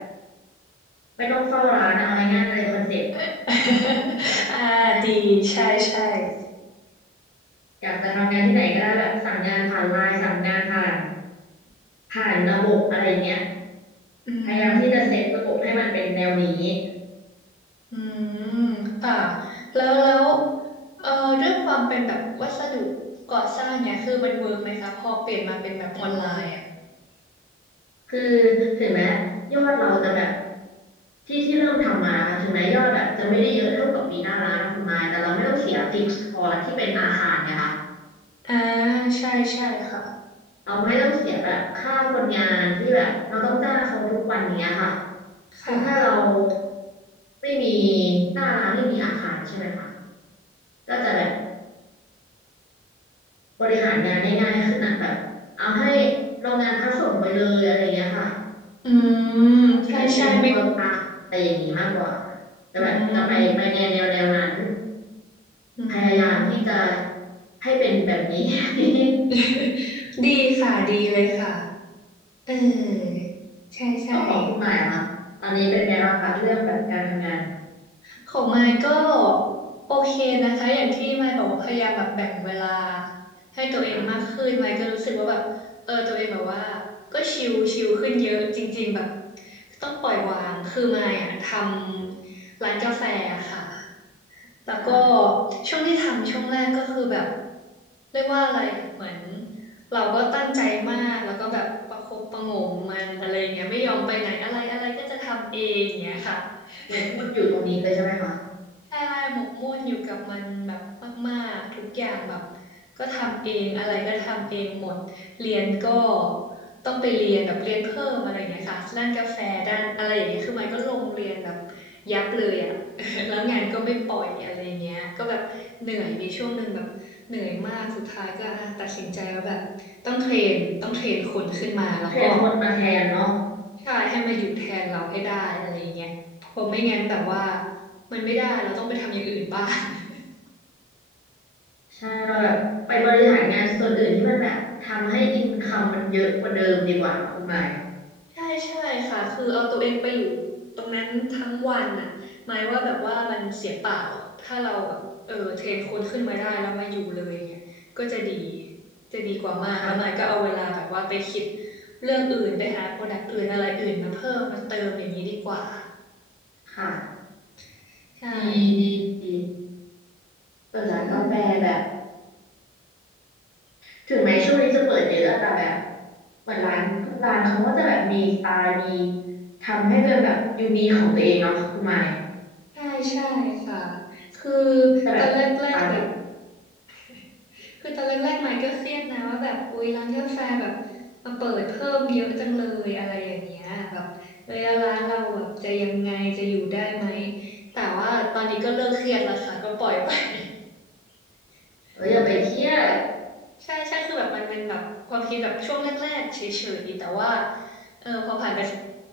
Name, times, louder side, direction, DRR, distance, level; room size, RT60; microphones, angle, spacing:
voice 1, 1.2-3.1 4.9-5.0 7.8-11.1 12.1-13.5 14.4-16.8 28.1-30.3 31.3-37.8 40.7-45.0 45.6-46.6 47.4-49.9 50.9-51.3 53.6-55.2 55.6-56.1 56.4-58.4 60.0-60.9 61.3-62.3 62.7-64.7 65.9-67.1 67.6-69.2 74.1-75.0 75.4-77.5 83.9-84.0 94.8-94.9 106.9-108.4 132.1-133.4 141.9-142.6 142.9-147.7 159.7-159.9 166.7-167.0 168.3-169.5 170.7-171.8 173.8-175.8 176.5-179.2 179.6-182.2 185.1-185.3 185.7-186.0 201.9-203.0, left 1 dB, 80° left, -5 dB, 0.6 m, -21 dB
voice 2, 3.1-6.3 14.3-15.2 17.9-20.4 21.0-22.9 23.3-26.6 38.4-40.1 45.5-46.1 58.8-60.6 62.8-63.6 65.8-66.6 69.3-71.7 72.5-73.3 73.7-74.5 78.0-79.4 79.9-83.1 83.5-85.4 85.9-86.8 87.1-89.1 89.4-93.9 94.3-97.3 98.1-99.5 99.9-107.3 108.9-112.4 113.0-116.3 116.8-132.5 133.8-136.1 136.5-137.6 138.1-140.2 148.3-150.4 150.8-155.0 155.3-158.6 159.1-165.8 168.2-168.6 170.9-171.4 182.7-186.0 186.9-187.2 187.5-190.7 191.2-200.5 203.7-204.8 205.1-208.7, equal, 25° left, -2 dB, 0.5 m, -24 dB
4.0 x 2.4 x 2.2 m, 1.1 s
head